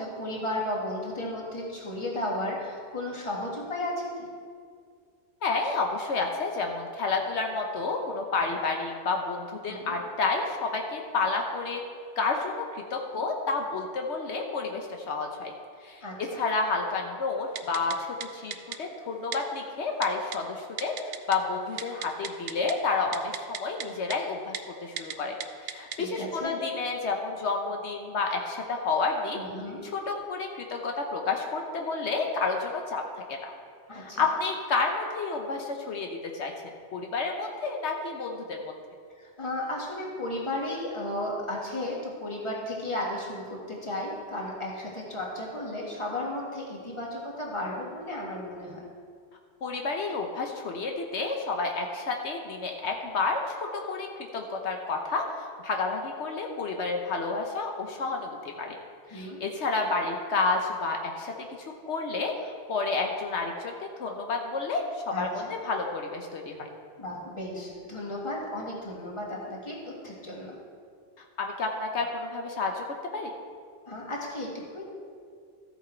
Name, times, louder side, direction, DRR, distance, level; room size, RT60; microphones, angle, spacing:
voice 1, 0.0-4.3 9.7-10.0 16.0-16.4 25.9-26.6 29.3-29.8 33.9-34.3 39.2-48.8 59.1-59.4 65.1-65.5 67.0-70.6 73.9-74.9, left 1 dB, 25° left, -3 dB, 1.7 m, -34 dB
voice 2, 5.4-11.8 12.2-15.5 15.8-25.4 25.6-29.4 29.8-33.0 33.3-33.5 33.9-36.5 36.9-38.7 49.6-54.1 54.3-55.3 55.6-58.7 59.1-61.5 61.9-62.3 62.7-63.7 64.0-66.7 71.4-72.8 73.1-73.3, left 4 dB, 80° left, 2 dB, 1.1 m, -30 dB
Typing, 17.6-18.0 18.2-18.3 18.5-18.8 19.3-19.4 20.0-20.4 20.8-21.4 21.7-22.7 23.1-23.9 24.1-24.2 24.5-24.6 25.0-25.1 25.4-26.0 26.4-26.5, right 8 dB, 65° right, 0.8 m, -35 dB
13.5 x 7.1 x 4.4 m, 2.1 s
omnidirectional pair, 1.2 m